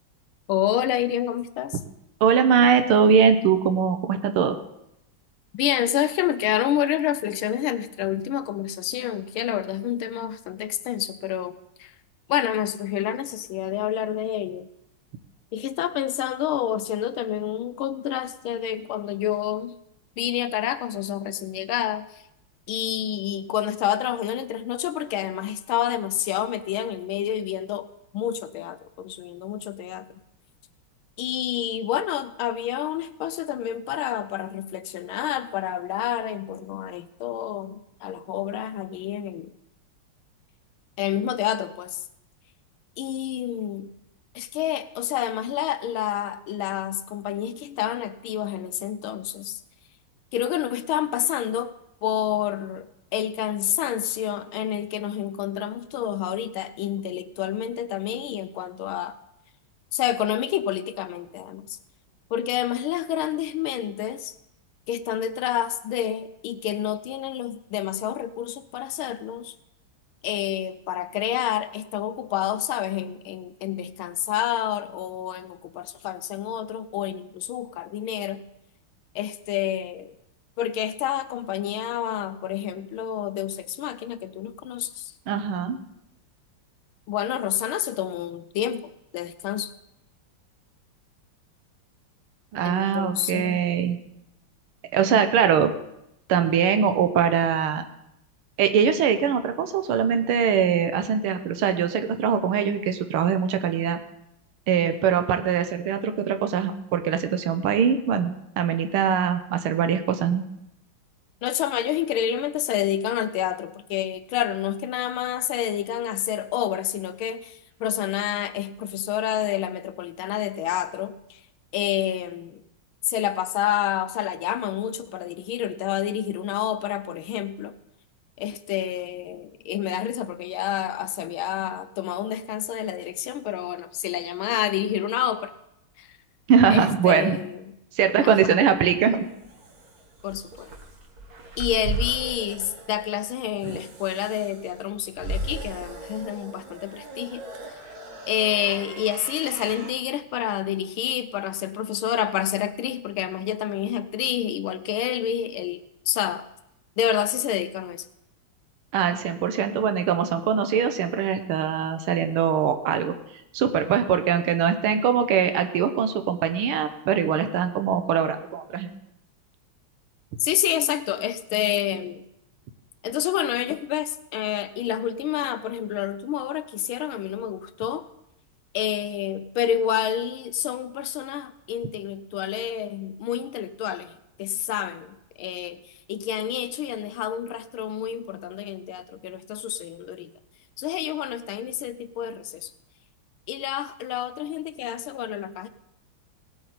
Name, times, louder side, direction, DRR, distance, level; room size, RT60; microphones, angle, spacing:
voice 1, 0.5-1.8 5.5-11.5 11.8-11.9 12.3-14.7 15.5-19.7 20.2-22.2 22.7-27.9 28.1-30.1 31.2-39.5 41.0-42.0 43.0-43.9 44.3-49.6 50.3-51.7 52.0-59.2 59.9-61.8 62.3-64.3 64.9-69.5 70.2-78.4 79.1-80.1 80.6-85.1 87.1-89.7 92.6-93.6 111.4-121.4 121.7-122.6 123.1-127.7 128.4-135.5 136.0-136.1 136.7-137.8 138.2-138.5 140.2-140.7 141.6-147.4 148.3-156.5 157.0-158.1 170.4-172.3 173.0-178.1 178.7-190.3 190.8-192.7 193.5-195.7, left 11 dB, 80° left, 12 dB, 1.4 m, -28 dB
voice 2, 2.2-4.6 85.3-85.8 92.5-94.0 94.9-95.7 96.3-97.8 98.6-104.0 104.7-110.4 136.5-137.4 138.0-139.3 158.9-163.1 163.5-168.9, right 7 dB, 85° right, 9 dB, 1.7 m, -22 dB
sound 1, 138.9-149.9, right 1 dB, 50° right, 1.8 m, -36 dB
18.0 x 8.3 x 4.1 m, 0.82 s
omnidirectional pair, 2.4 m